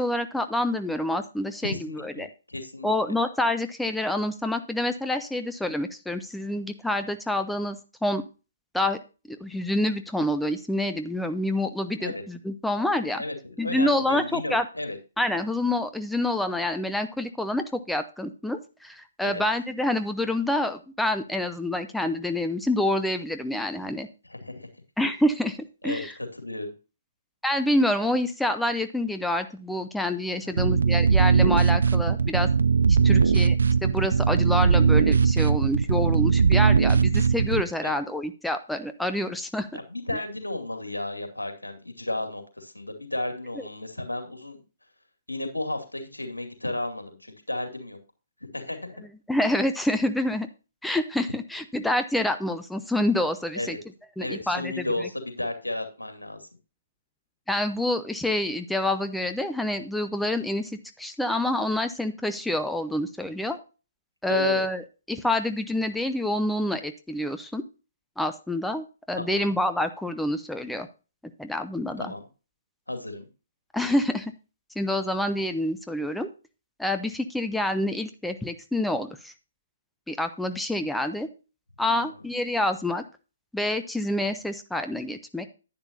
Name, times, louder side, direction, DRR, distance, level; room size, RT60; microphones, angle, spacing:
voice 1, 0.0-2.3 2.8-8.2 8.7-9.0 9.3-13.2 13.6-14.7 15.2-24.1 25.0-25.6 25.8-26.1 27.4-32.5 32.9-39.8 43.6-43.7 49.3-50.5 50.8-53.8 54.2-54.8 57.5-63.6 64.2-64.8 65.1-67.6 68.2-70.9 71.4-72.1 73.7-74.3 74.8-76.3 76.8-79.3 80.1-81.3 81.8-83.0 83.5-85.5, left 1 dB, 5° left, 9 dB, 0.7 m, -27 dB
voice 2, 1.6-2.9 12.0-12.2 13.2-13.3 13.6-15.0 19.2-19.4 24.2-24.7 25.8-26.7 30.4-30.5 33.1-33.3 37.8-38.0 39.7-44.6 45.3-48.0 48.5-49.0 53.5-53.8 54.2-56.4 64.3-64.5 69.1-69.5 72.0-72.2 72.9-73.3 81.8-82.2, left 1 dB, 80° left, 5 dB, 2.5 m, -33 dB
sound 1, 30.6-37.6, right 5 dB, 60° right, 0.5 m, -20 dB
10.5 x 10.0 x 2.7 m, 0.32 s
figure-of-eight pair, 130°, 0 cm